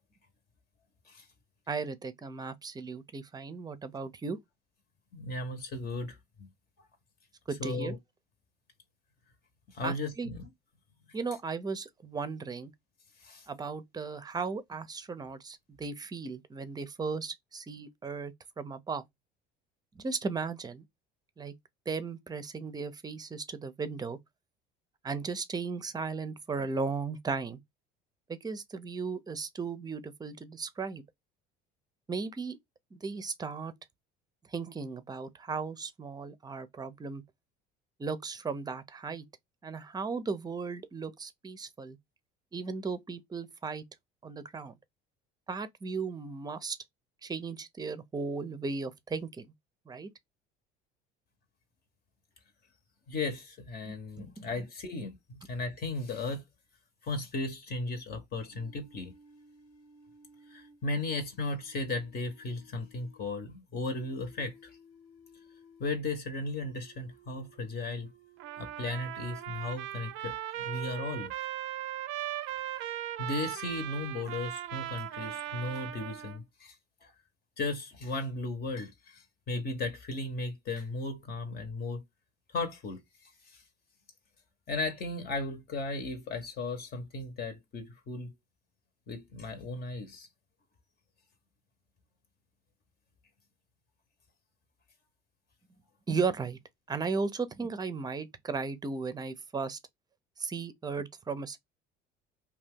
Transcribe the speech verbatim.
Hi Ritik, I'm absolutely fine. What about you? Yeah, I'm also good. It's good to hear. So I was just Actually, you know, I was wondering about uh, how astronauts they feel when they first see Earth from above. Just imagine like them pressing their faces to the window and just staying silent for a long time because the view is too beautiful to describe. Maybe they start thinking about how small our problem looks from that height and how the world looks peaceful even though people fight on the ground. That view must change their whole way of thinking, right? yes, and I see, and I think the Earth from space changes a person deeply. Many astronauts say that they feel something called overview effect, where they suddenly understand how fragile a planet is and how connected we are all. They see no borders, no countries, no division, just one blue world. Maybe that feeling makes them more calm and more thoughtful. And I think I would cry if I saw something that beautiful with my own eyes. You're right. And I also think I might cry too when I first see Earth from a s-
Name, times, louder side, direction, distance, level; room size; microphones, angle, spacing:
voice 1, 1.7-4.4 7.5-7.9 9.8-10.3 11.1-12.7 13.5-19.0 20.0-20.8 21.4-21.5 21.9-24.2 25.0-27.6 28.3-31.0 32.1-32.6 32.9-33.7 34.5-37.2 38.0-39.2 39.6-42.0 42.5-43.8 44.2-44.7 45.5-46.8 47.2-49.4 49.9-50.1 53.9-54.3 96.1-96.6 96.9-99.8 100.4-101.6, right 4 dB, 20° right, 0.5 m, -36 dB
voice 2, 5.1-6.5 7.6-8.0 9.7-10.5 13.2-13.4 53.1-56.4 57.0-59.1 60.5-64.7 65.8-68.1 68.6-71.3 73.2-76.7 77.0-77.1 77.6-82.0 82.5-83.0 84.7-88.3 89.1-90.3, left 2 dB, 50° left, 0.9 m, -36 dB
sound 1, 58.5-63.5 63.9-65.9 66.4-68.7 69.0-69.5, left 1 dB, 70° left, 1.1 m, -59 dB
Trumpet, 68.4-76.4, right 13 dB, 70° right, 0.5 m, -38 dB
2.7 x 2.3 x 3.5 m
supercardioid pair, 80°, 21 cm